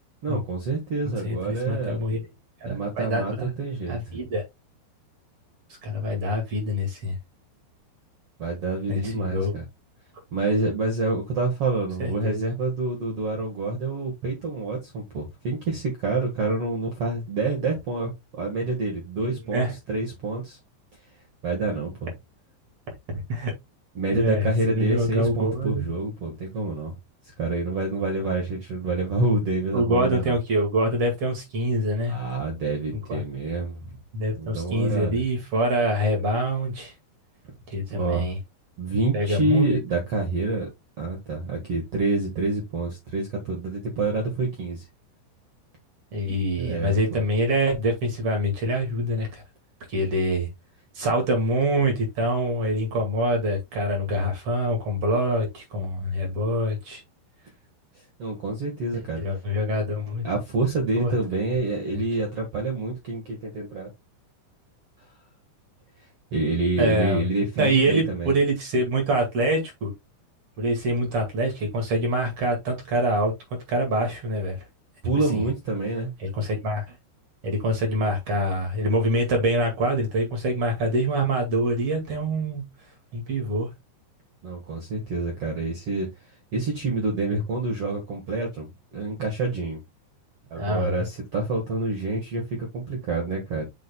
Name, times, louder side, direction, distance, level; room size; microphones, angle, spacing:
voice 1, 0.2-2.0 2.6-4.2 8.4-9.6 10.3-20.6 21.4-22.1 23.9-26.9 27.4-30.4 32.1-34.0 34.3-35.2 37.9-38.3 38.8-40.7 41.0-44.8 46.6-47.0 58.2-59.2 60.2-63.9 66.3-68.3 75.0-76.1 84.4-86.1 86.5-88.7 88.9-89.8 90.5-93.7, right 3 dB, 80° right, 1.3 m, -27 dB
voice 2, 1.2-2.2 2.6-3.5 3.9-4.4 5.8-7.2 8.9-9.5 12.0-12.4 19.2-19.7 23.3-23.5 24.1-25.9 29.7-32.2 32.9-33.2 34.1-36.9 37.7-38.4 39.1-39.8 46.1-49.4 49.9-50.5 50.9-57.0 58.9-60.3 61.0-61.1 61.9-62.0 66.8-67.3 67.6-69.9 70.6-74.6 75.3-75.5 76.2-76.9 77.4-82.6 83.1-83.7 90.5-91.1, right 1 dB, 45° right, 2.1 m, -25 dB
6.9 x 6.3 x 2.3 m
omnidirectional pair, 5.3 m